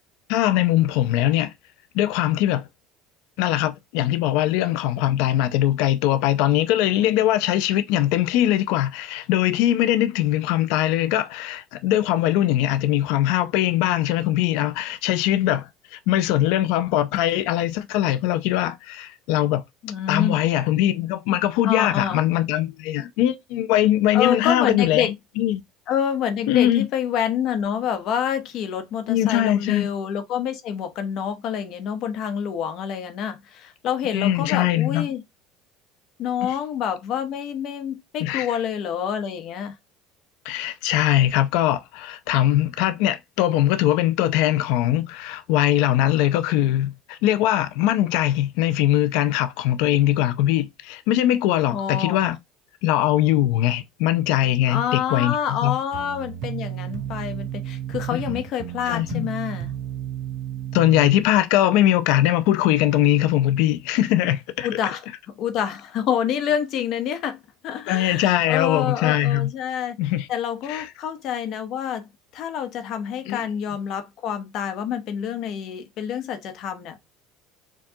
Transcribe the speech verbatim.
ถ้าในมุมผมแล้วเนี่ย ด้วยความที่แบบ นั่นแหละครับ อย่างที่บอกว่าเรื่องของความตายมันอาจจะดูไกลตัวไป ตอนนี้ก็เลยเรียกได้ว่าใช้ชีวิตอย่างเต็มที่เลยดีกว่า โดยที่ไม่ได้นึกถึงถึงความตายเลย ก็ อ ด้วยความวัยรุ่น อย่างเงี้ย อาจจะมีความห้าวเป้งบ้าง ใช่ไหมคุณพี่ แล้วใช้ชีวิตแบบไม่สนเรื่องความปลอดภัยอะไรสักเท่าไร เพราะเราคิดว่า เราแบบ อืตามวัยม อะคุณพี่ มันก็ มันก็พูดเออ ยากอะ มัน ๆ มันตามวัยอะ อืม วัย วัยเออ ก็เหมืนี้มันห้าวกอันอยู่แล้นเด็ก ว อืม ๆ เออ เหมือนเอืด็ก ๆ ที่ม ไปแว้นอะเนาะ แบบว่าขี่รถมอเตอรอื์ไม ใชซค์เร็่ ๆ ว ๆ แล้วก็ไม่ใส่หมวกกันน็อก อะไรอย่างเงี้ยเนาะ บนทางหลวง อะไรงั้นน่ะ เราเห็นอืม ใชเราก็แบ่บ เอุล๊ย ยครับ น้องแบบว่าไม่ ไม่ ไม่กลัวเลยเหรอ? อะไรอย่างเงี้ย ใช่ครับ ก็ถาม ถ้าเนี่ย ตัวผมก็ถือว่าเป็นตัวแทนของวัยเหล่านั้นเลย ก็คือเรียกว่ามั่นใจในฝีมือการขับของตัวเองดีกว่าคุณพี่ ไม่ใช่ไม่กลัวหรออก แต่คิดว่า เราเอาอยู่ไง มั่นใจไง อ๋อ เด็กวัยนี้อ๋อ ครับ มันเป็นอย่างงั้นไป มันเป็น คือเขอาืยังม ไม่เคยพลาใช่ ดใช่ไหม? ส่วนใหญ่ที่พลาดก็ไม่มีโอกาสได้มาพูดคุยกันตรงนี้ครับผมคุณพี่ อุ๊ตาย อุ๊ตาย โอ้โฮ นี่เรื่องจริงนะเนี่ย ใช่ ใช่เออ ครับผม ใช่ครับ ๆ ๆ ใช่ แต่เราก็เข้าใจนะว่า ถ้าเราจะทำให้อืการยอมม รับความตายว่า มันเป็นเรื่องใน เป็นเรื่องสัจธรรมเนี่ย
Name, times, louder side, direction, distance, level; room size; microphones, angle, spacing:
voice 1, 0.3-1.5 1.9-2.7 3.4-19.6 20.1-25.6 26.5-26.9 29.1-29.9 34.1-35.1 36.4-36.5 38.2-38.5 40.5-52.4 52.8-55.4 55.6-55.8 58.1-58.4 58.9-59.3 60.7-64.8 67.9-69.5 70.0-70.3 70.7-70.9 73.3-73.5, left 13 dB, 75° left, 0.5 m, -21 dB
voice 2, 19.8-20.5 21.6-22.2 24.1-25.1 25.9-35.2 36.2-39.7 51.7-52.2 54.7-59.7 64.6-65.0 65.4-70.0 70.3-77.0, left 8 dB, 55° left, 0.8 m, -27 dB
sound 1, 55.9-61.2, right 11 dB, 60° right, 0.7 m, -32 dB
4.6 x 2.3 x 2.7 m
cardioid pair, 125°, 0 cm